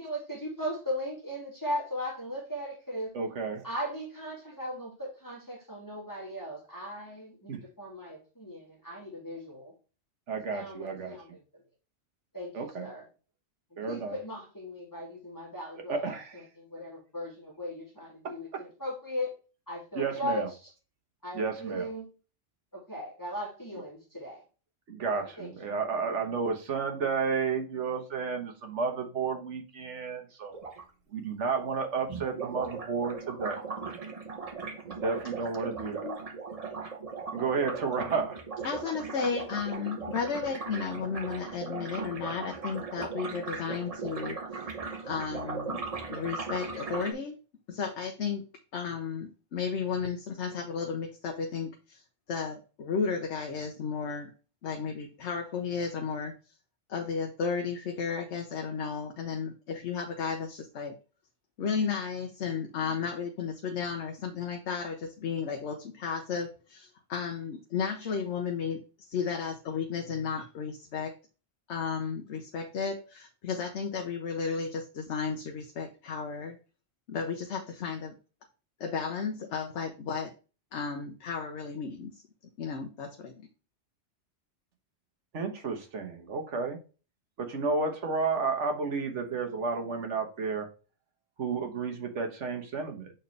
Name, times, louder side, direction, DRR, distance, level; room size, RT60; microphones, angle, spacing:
voice 1, 0.0-3.1 3.6-9.7 10.5-11.3 12.3-12.5 12.8-13.0 13.9-16.2 16.6-19.3 19.7-20.6 21.2-22.1 22.7-24.4 25.1-25.5, equal, 15° left, -4 dB, 2.2 m, -37 dB
voice 2, 3.1-3.6 7.5-7.6 10.3-11.2 12.5-12.9 13.8-14.2 15.9-16.4 18.2-18.6 19.9-20.5 21.3-21.8 24.9-30.6 31.1-33.6 34.8-36.1 37.3-38.4 85.3-86.8 87.4-90.7 91.4-93.1, right 5 dB, 85° right, 4 dB, 1.5 m, -32 dB
sound 1, 30.5-30.8 32.1-47.1, right 4 dB, 35° right, 0.9 m, -38 dB
voice 3, 35.8-36.2 38.6-44.4 45.0-47.4 47.7-48.5 48.7-52.0 52.3-54.3 54.6-56.3 56.9-60.9 61.6-68.8 69.1-71.1 71.7-76.6 77.1-78.2 78.8-80.3 80.7-82.1 82.6-83.5, left 6 dB, 75° left, 4 dB, 1.1 m, -33 dB
6.5 x 4.5 x 3.2 m, 0.34 s
omnidirectional pair, 1.2 m